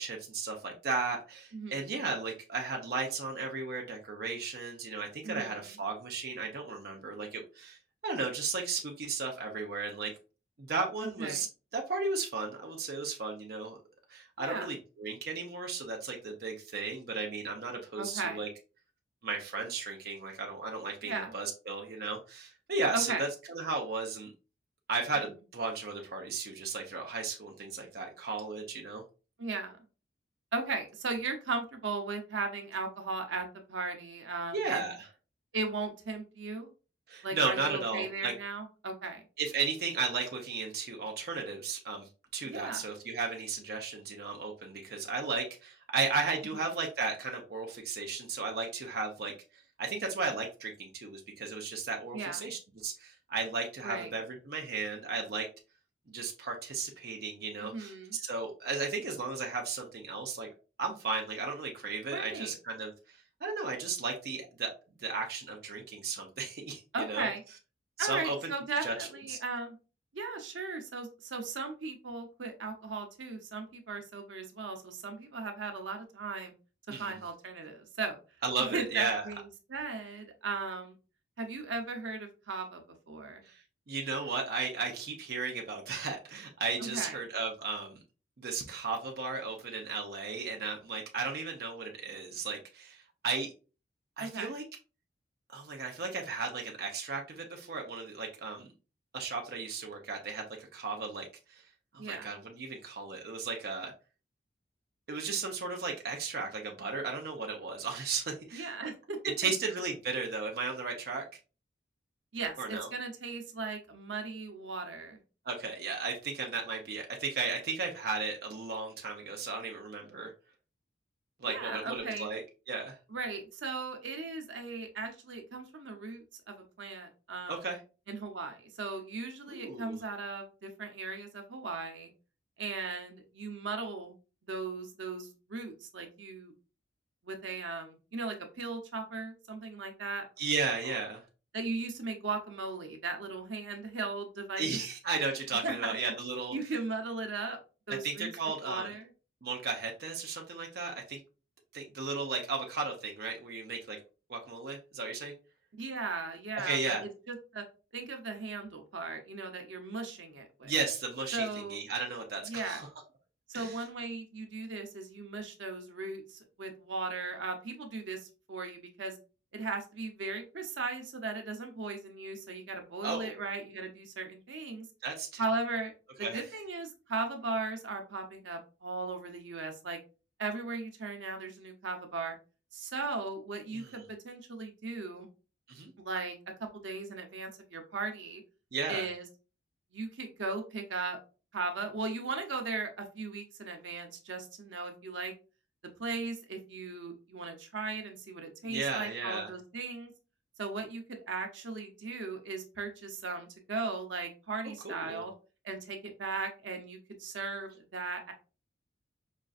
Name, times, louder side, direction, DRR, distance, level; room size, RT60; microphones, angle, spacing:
voice 1, 0.0-10.1 10.6-11.5 11.7-13.8 14.1-18.5 19.2-24.3 24.9-29.0 34.5-35.1 37.1-38.3 39.4-49.3 49.8-55.5 56.1-60.5 60.8-64.7 65.0-66.8 67.1-67.3 68.0-68.4 68.8-69.4 76.9-77.2 78.4-79.3 83.4-83.6 83.9-88.0 88.4-93.5 94.2-94.6 95.5-98.7 99.1-101.6 101.9-103.9 105.1-108.7 109.4-111.2 112.6-112.9 115.5-120.3 121.4-122.4 122.7-123.0 127.5-127.8 129.5-130.0 140.4-141.2 144.6-146.5 147.9-148.9 149.4-151.2 151.7-154.0 154.3-155.3 156.6-157.0 160.6-162.9 163.5-163.8 173.0-173.3 175.0-175.4 176.2-176.4 183.7-184.1 185.7-185.9 188.7-189.1 198.6-199.5 204.6-205.2, right 4 dB, 55° right, 1 dB, 0.6 m, -35 dB
voice 2, 1.5-2.1 5.2-5.6 11.2-11.4 14.4-14.7 18.0-18.4 21.0-21.3 22.9-23.2 29.4-29.8 30.5-34.9 35.5-36.7 37.2-39.2 42.4-42.8 52.1-52.4 53.8-54.1 57.7-58.2 62.1-62.5 66.9-67.4 68.0-69.8 70.1-76.5 76.9-78.1 78.7-81.0 81.4-83.4 86.8-87.1 94.2-94.5 102.0-102.3 108.5-109.5 112.3-115.2 121.4-122.3 123.1-127.6 128.1-132.1 132.6-134.1 134.4-136.5 137.2-140.2 140.9-141.0 141.5-144.8 145.6-145.9 146.5-147.6 147.9-148.3 148.6-149.1 155.8-157.6 157.9-160.7 161.3-161.8 162.5-162.8 163.5-169.2 169.5-174.8 175.4-175.9 176.2-180.0 180.4-182.4 182.7-185.3 186.0-188.4 188.9-189.2 189.9-191.2 191.5-195.3 196.0-200.1 200.6-205.3 205.6-208.3, right 3 dB, 85° right, 5 dB, 0.8 m, -37 dB
5.1 x 2.4 x 2.4 m, 0.33 s
head